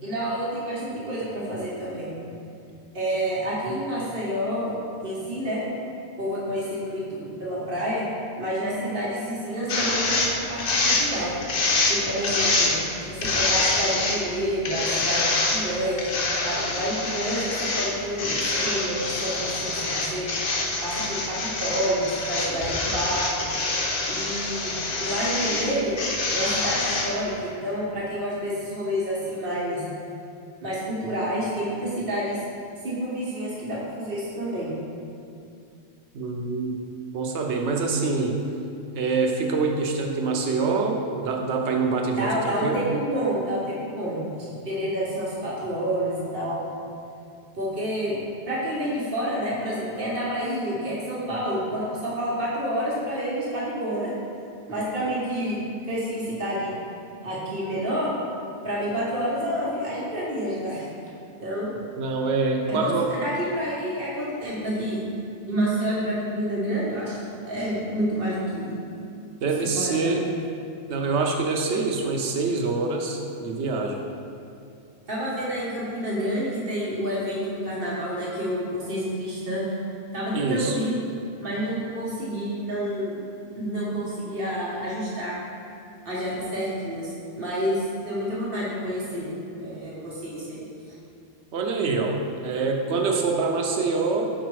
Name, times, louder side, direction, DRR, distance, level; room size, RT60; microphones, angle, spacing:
voice 1, 0.0-2.1 2.9-5.6 6.2-8.0 8.4-11.3 11.9-12.7 13.0-16.1 16.4-20.3 20.8-23.3 24.1-24.7 25.0-25.9 26.3-29.8 30.6-32.4 32.8-34.7 42.1-44.2 44.6-46.6 47.5-48.2 48.4-54.1 54.7-56.7 57.2-58.1 58.6-60.9 61.4-61.8 62.7-65.0 65.5-67.2 67.4-68.7 69.7-70.2 75.1-79.8 80.1-80.9 81.4-83.2 83.5-85.4 86.0-89.3 89.6-90.6, equal, 55° right, -7 dB, 1.4 m, -29 dB
sound 1, 9.7-10.3 10.6-11.1 11.4-12.0 12.2-12.7 13.2-14.2 14.7-15.6 16.0-17.9 18.2-25.7 26.0-27.1, left 3 dB, 55° left, 0.9 m, -25 dB
voice 2, 36.1-36.8 37.1-38.4 38.9-42.8 62.0-63.1 69.4-70.2 70.9-74.0 80.3-80.8 91.5-94.3, right 4 dB, 80° right, 2 dB, 1.0 m, -25 dB
5.1 x 4.0 x 4.6 m, 2.6 s
omnidirectional pair, 1.1 m